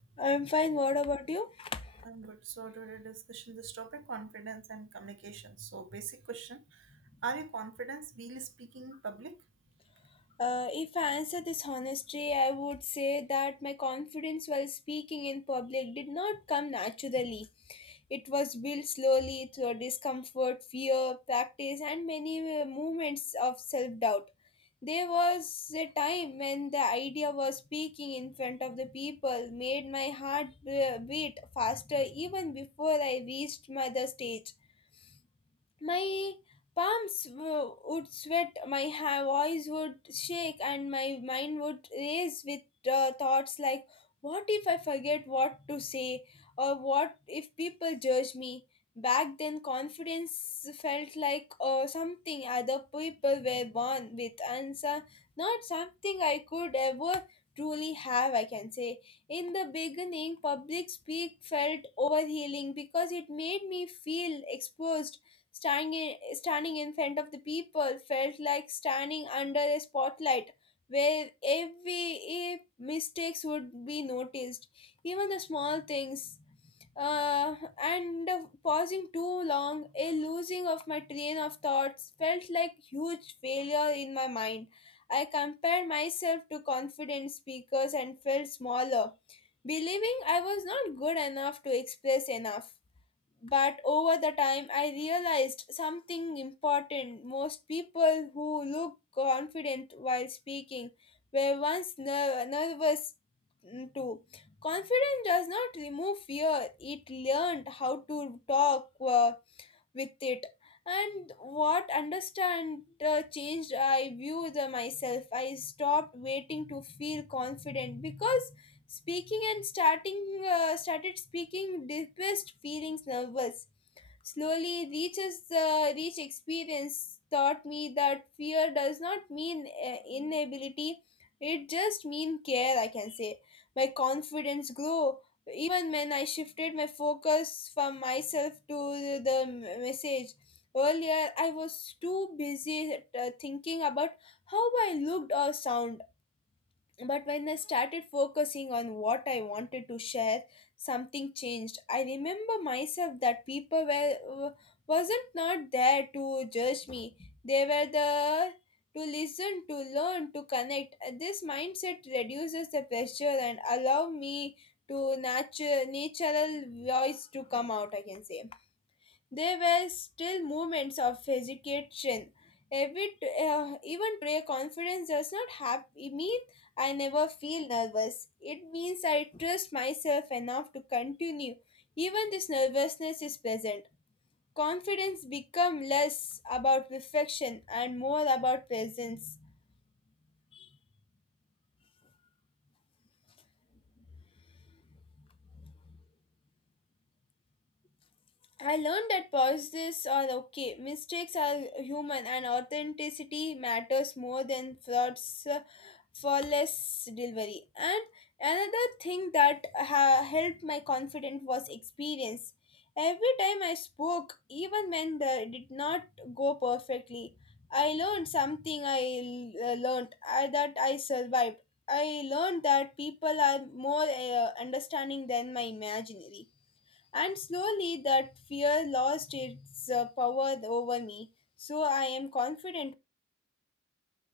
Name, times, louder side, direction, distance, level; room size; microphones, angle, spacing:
voice 1, 0.2-2.0 10.4-24.2 24.8-34.4 35.8-36.3 36.8-43.8 44.2-46.2 46.6-48.6 49.0-50.3 50.6-55.0 55.4-57.2 57.6-65.2 65.6-70.4 70.9-76.3 77.0-84.7 85.1-89.4 89.6-92.7 93.4-100.9 101.3-103.0 103.6-109.7 109.9-110.4 110.9-118.5 118.9-123.5 124.2-127.0 127.3-131.0 131.4-135.2 135.5-140.3 140.7-146.0 147.0-154.5 154.9-157.1 157.4-158.6 158.9-164.5 164.9-168.5 169.3-172.3 172.7-176.4 176.8-178.1 178.4-181.6 182.0-183.8 184.6-189.4 190.5-190.7 198.6-212.4 213.0-217.3 217.7-221.5 221.9-226.4 227.1-231.3 231.6-232.9, left 4 dB, 25° left, 0.4 m, -32 dB
voice 2, 2.0-6.9 7.2-9.4, right 5 dB, 65° right, 0.9 m, -42 dB
6.6 x 6.1 x 3.2 m
head